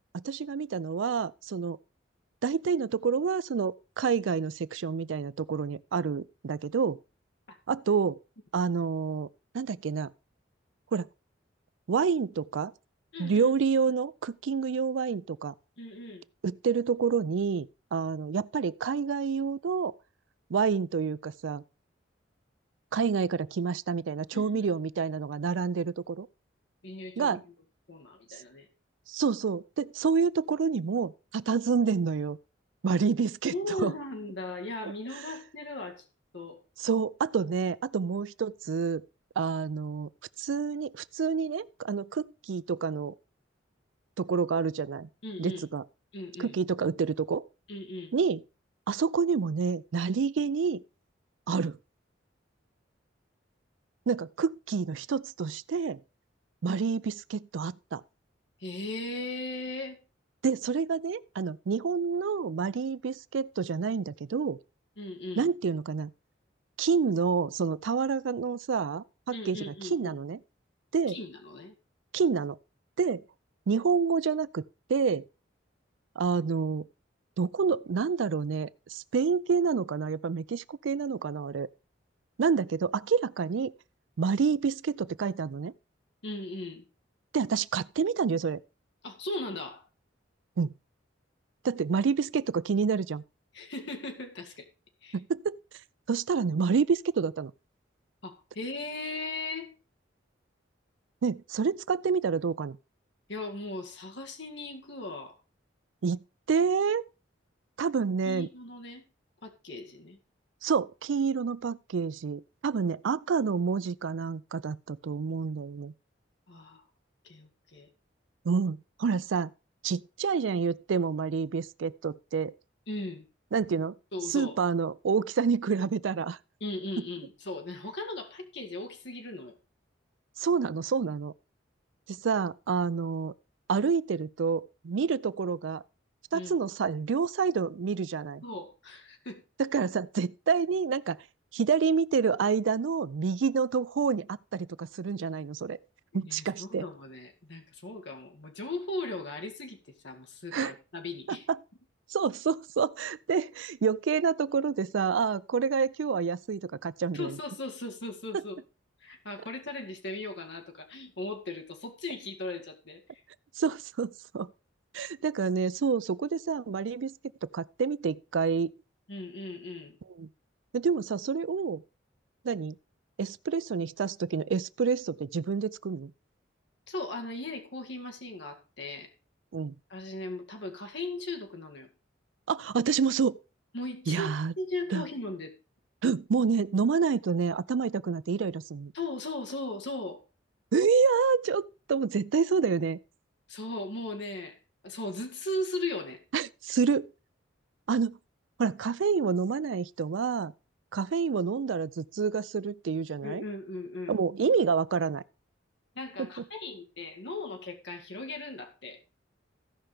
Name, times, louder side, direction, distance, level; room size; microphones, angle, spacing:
voice 1, 0.2-1.8 2.4-7.0 7.7-8.2 8.5-9.3 9.5-10.1 10.9-11.1 11.9-12.7 13.2-15.5 16.4-19.9 20.5-21.6 22.9-26.3 27.2-27.4 29.1-32.4 32.8-33.5 33.8-33.9 36.8-39.0 39.4-40.1 40.4-43.2 44.2-45.1 45.4-45.8 46.4-47.4 48.1-48.4 48.9-50.8 51.5-51.8 54.1-56.0 56.6-58.0 60.4-64.6 65.4-66.1 66.8-70.4 70.9-71.2 72.1-72.6 73.0-73.2 73.7-74.6 74.9-75.2 76.2-76.8 77.4-81.7 82.4-83.7 84.2-85.7 87.3-88.6 90.6-90.7 91.6-93.2 95.1-95.6 96.1-97.5 101.2-102.8 106.0-106.2 106.5-107.0 107.8-108.5 110.6-115.9 118.5-119.5 119.8-122.5 123.5-123.9 124.3-126.4 130.4-131.3 132.1-133.3 133.7-135.8 136.3-138.4 139.6-141.2 141.5-145.8 146.1-146.8 150.5-150.7 151.3-151.6 152.1-157.4 158.3-158.4 163.6-164.5 164.9-167.1 167.4-168.7 170.2-170.3 170.7-171.8 172.4-172.8 173.2-176.1 179.5-179.7 182.5-183.3 184.1-184.5 184.9-185.1 186.0-188.9 190.7-193.0 196.3-197.1 197.9-198.2 198.6-200.5 200.9-203.4 204.1-205.2 206.2-206.3, right 5 dB, 90° right, 0.4 m, -28 dB
voice 2, 13.1-13.5 15.8-16.2 24.3-24.7 26.8-27.4 27.9-28.7 33.5-36.0 36.3-36.6 45.2-45.6 46.1-46.6 47.7-48.1 58.6-60.0 65.0-65.5 69.3-70.1 71.1-71.7 86.2-86.8 89.0-89.9 93.5-94.7 95.0-95.2 98.2-99.7 103.3-105.4 108.2-109.0 109.4-110.2 116.5-116.8 117.2-117.9 122.9-123.3 124.1-124.6 126.6-129.5 136.3-136.5 138.4-139.4 146.1-149.8 150.0-151.4 157.1-158.6 159.0-163.0 169.1-170.0 176.9-179.1 179.9-181.9 183.7-185.5 188.9-190.2 193.5-194.6 194.8-196.2 203.2-204.2 206.0-209.0, left 2 dB, 65° left, 2.0 m, -38 dB
15.0 x 5.8 x 4.9 m
head